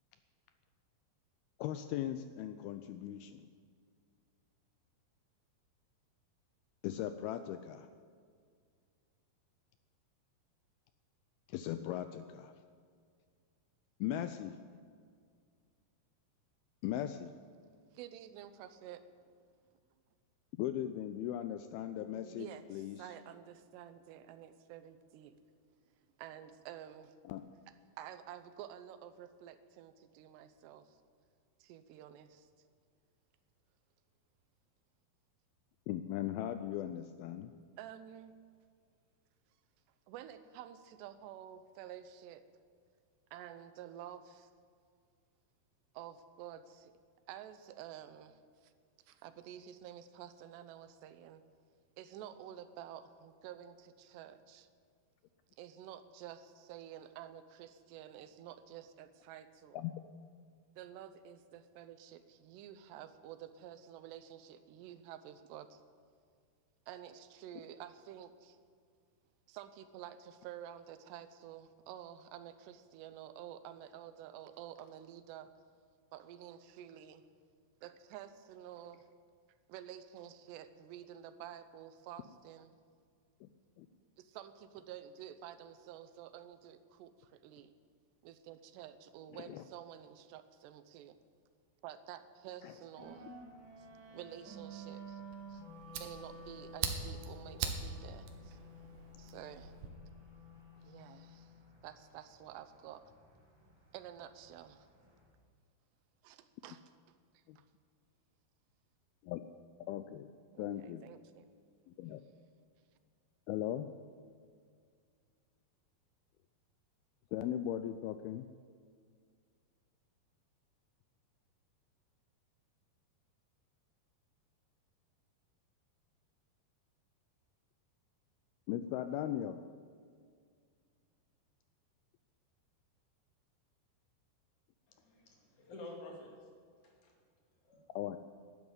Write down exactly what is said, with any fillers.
Costings and contribution. It's a practical. It's a practical. Mercy. Mercy. Good evening, Prophet. Good evening. Do you understand the message, yes, please? Yes, I understand it, and it's very deep. And um, uh. I've, I've got a lot of reflecting to do myself, to be honest. And how do you understand? Um, when it comes to the whole fellowship and the love of God, as um, I believe his name is Pastor Nana was saying, it's not all about going to church. It's not just saying I'm a Christian. It's not just a title. The love is the fellowship you have, or the personal relationship you have with God. And it's true. I think some people like to throw around the title, oh, I'm a Christian, or oh, I'm an elder, or oh, I'm a leader. But really and truly, the personal relationship, reading the Bible, fasting, some people don't do it by themselves, they'll only do it corporately with their church or when someone instructs them to. But that personal relationship may not be as deep or may not be there. So, yeah, that's, that's what I've got in a nutshell. Okay, thank okay, you. Thank you. Yeah. Hello? Is anybody talking? Mister Daniel? Hello, Prophet. How are you?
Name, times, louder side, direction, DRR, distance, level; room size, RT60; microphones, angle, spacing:
voice 1, 1.6-3.5 6.8-7.9 11.5-12.5 14.0-14.6 16.8-17.3 20.6-23.1 27.2-27.4 35.9-37.5 59.7-59.9 83.4-83.5 83.8-83.9 89.3-89.6 92.6-92.7 107.5-107.6 109.2-109.4 109.9-110.3 110.6-111.1 111.9-112.2 113.5-113.9 117.3-118.5 128.7-129.6 138.0-138.2, left 11 dB, 85° left, 10 dB, 2.3 m, -38 dB
voice 2, 17.9-19.0 22.0-25.4 26.2-27.1 28.0-31.0 31.6-32.5 37.8-38.4 40.1-42.4 43.3-44.5 45.9-46.9 47.3-48.7 49.1-51.4 52.0-54.7 55.6-59.8 60.8-65.8 66.9-68.6 69.5-75.5 76.1-77.2 77.8-79.1 79.7-82.7 84.2-87.7 88.2-91.2 91.8-93.3 93.8-93.9 94.1-95.2 95.5-98.6 99.2-99.7 100.8-101.5 101.8-103.0 103.9-104.9 106.2-106.9 107.6-107.7 110.5-111.5 112.1-112.2, right 10 dB, 90° right, 11 dB, 3.0 m, -50 dB
sound 1, 93.0-105.3, right 1 dB, 20° right, 0.7 m, -53 dB
Fire, 95.3-99.9, right 6 dB, 65° right, 2.2 m, -42 dB
voice 3, 134.9-136.5 136.8-137.1 137.6-137.8 138.1-138.2, left 2 dB, 50° left, 0 dB, 3.6 m, -50 dB
12.5 x 9.7 x 9.7 m, 2.1 s
omnidirectional pair, 4.8 m